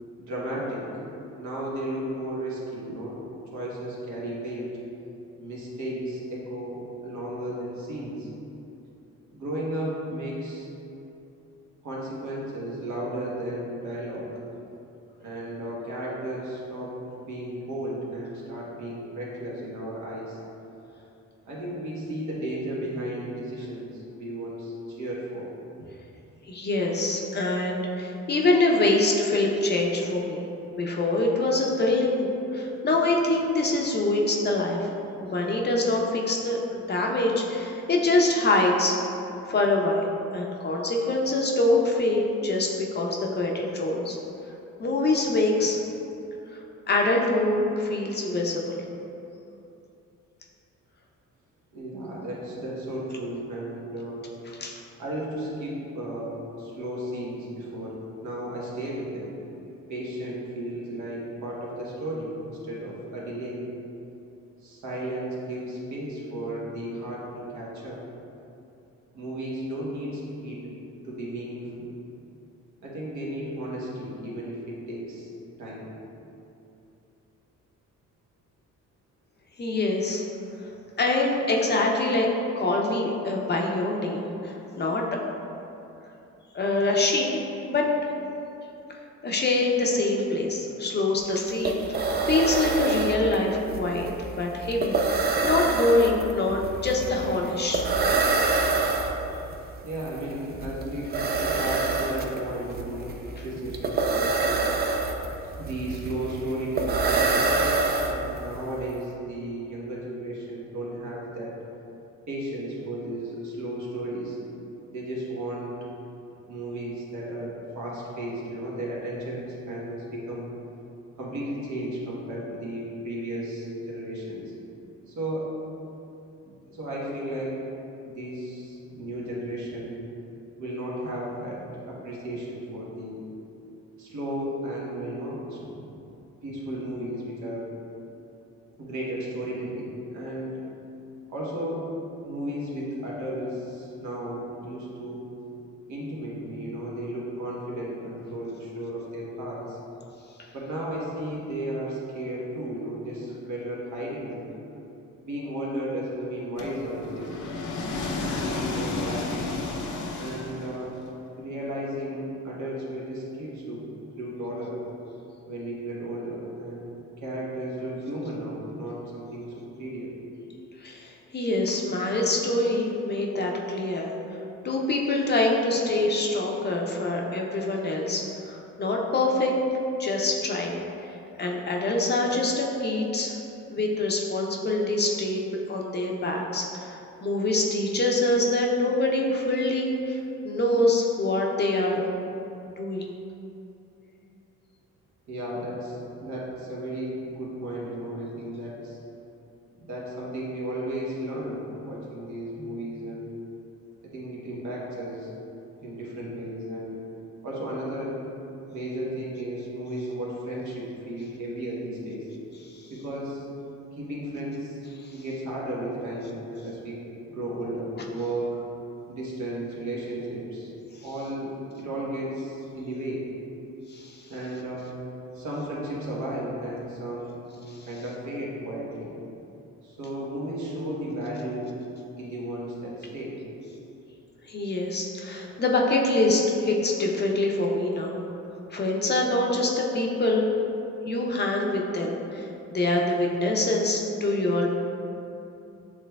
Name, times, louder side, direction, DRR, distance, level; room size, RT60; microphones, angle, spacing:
voice 1, 0.3-0.9 1.4-3.2 3.5-4.7 5.4-8.3 9.3-10.7 11.8-14.3 15.2-20.4 21.4-25.5 51.7-54.2 55.0-58.0 58.2-59.3 59.9-63.6 64.6-68.0 69.1-70.7 71.0-71.9 72.8-75.3 75.6-75.9 99.8-101.1 101.4-104.4 105.6-107.8 108.1-111.5 112.3-114.4 114.9-115.7 116.5-120.5 121.2-124.5 125.1-125.5 126.4-127.6 128.1-130.0 130.6-131.6 131.9-133.3 134.0-135.7 136.4-137.7 138.8-140.6 141.3-141.9 142.2-145.3 145.9-149.8 150.5-154.5 155.2-157.4 158.2-159.5 160.2-160.9 161.4-163.8 164.1-164.8 165.4-170.1 195.3-199.0 199.8-203.2 204.0-205.3 205.8-207.0 207.4-208.2 208.7-212.3 212.9-213.4 213.9-214.8 215.1-217.0 217.3-218.5 219.1-220.7 221.0-223.3 224.3-224.9 225.3-227.4 227.9-229.2 229.8-231.8 232.2-233.3, right 1 dB, 70° right, -5 dB, 1.2 m, -34 dB
voice 2, 26.5-30.5 30.7-34.9 35.2-39.0 39.4-44.2 44.8-45.8 46.5-46.6 46.9-48.8 54.6-54.8 79.6-80.3 81.0-82.3 82.5-85.2 86.5-87.4 87.7-87.9 89.2-94.1 94.4-97.9 103.4-103.5 170.8-174.4 174.6-179.6 180.0-181.1 181.4-183.4 183.7-185.4 185.7-190.2 190.4-192.0 192.8-193.1 223.9-224.3 227.7-227.9 234.5-238.2 238.7-240.5 241.0-244.7, left 2 dB, 35° left, 0 dB, 0.6 m, -25 dB
sound 1, 91.2-91.3 91.5-108.6, right 3 dB, 35° right, 0.4 m, -26 dB
sound 2, 156.6-161.0, left 3 dB, 75° left, 0.6 m, -32 dB
7.2 x 3.2 x 2.3 m, 2.8 s
cardioid pair, 90°, 30 cm